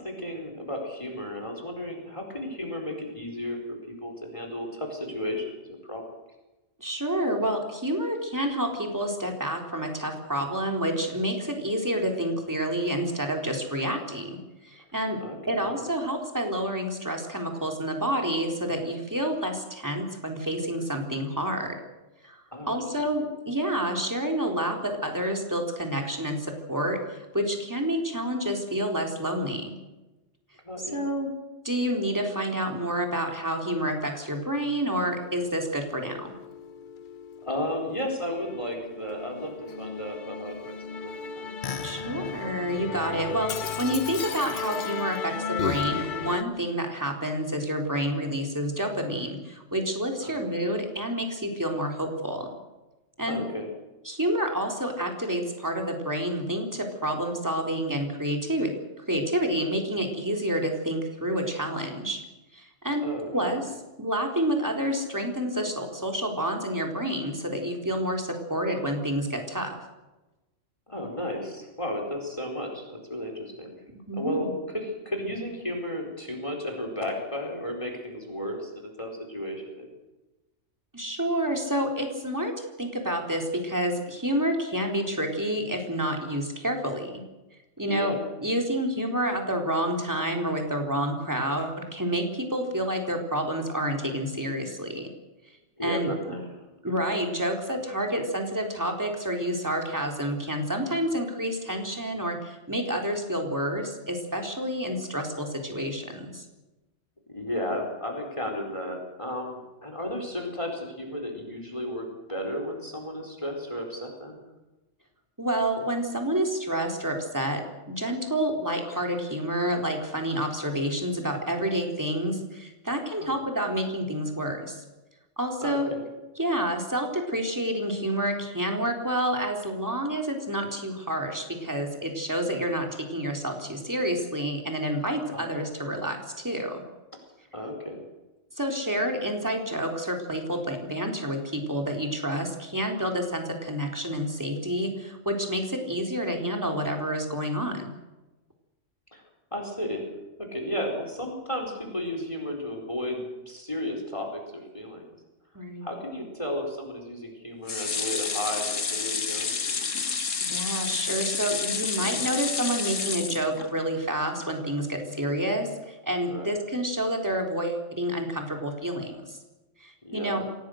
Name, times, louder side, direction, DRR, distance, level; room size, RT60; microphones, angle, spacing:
voice 1, 0.0-6.0 15.2-15.9 22.5-22.8 30.6-31.1 37.4-40.6 41.0-41.4 50.2-50.4 53.3-53.7 63.0-63.4 70.9-73.8 74.1-79.9 87.8-88.2 95.8-96.5 107.3-114.4 123.2-123.4 125.6-126.0 135.3-136.0 137.5-138.0 149.1-149.2 149.5-150.0 150.4-155.1 155.8-159.8 166.3-166.5 170.0-170.3, left 1 dB, 25° left, 3 dB, 4.5 m, -34 dB
voice 2, 6.8-15.2 15.5-21.8 22.2-22.4 22.7-29.7 30.9-31.3 31.6-36.3 41.8-52.5 53.2-53.4 54.1-58.7 59.1-62.2 62.5-63.7 64.0-69.8 74.1-74.5 80.9-82.5 82.8-87.2 87.8-88.1 88.4-95.1 95.8-96.4 96.8-106.4 115.4-117.6 117.9-124.8 125.4-125.9 126.4-136.8 138.6-147.9 155.5-155.9 160.4-169.4 169.8-170.4, equal, 15° right, 3 dB, 3.8 m, -29 dB
Musical instrument, 35.2-46.4, left 6 dB, 45° left, 0.9 m, -35 dB
sound 1, 157.7-164.0 164.4-164.5 164.8-164.9, left 5 dB, 85° left, 2.0 m, -29 dB
26.0 x 18.5 x 6.5 m, 1.1 s
omnidirectional pair, 1.3 m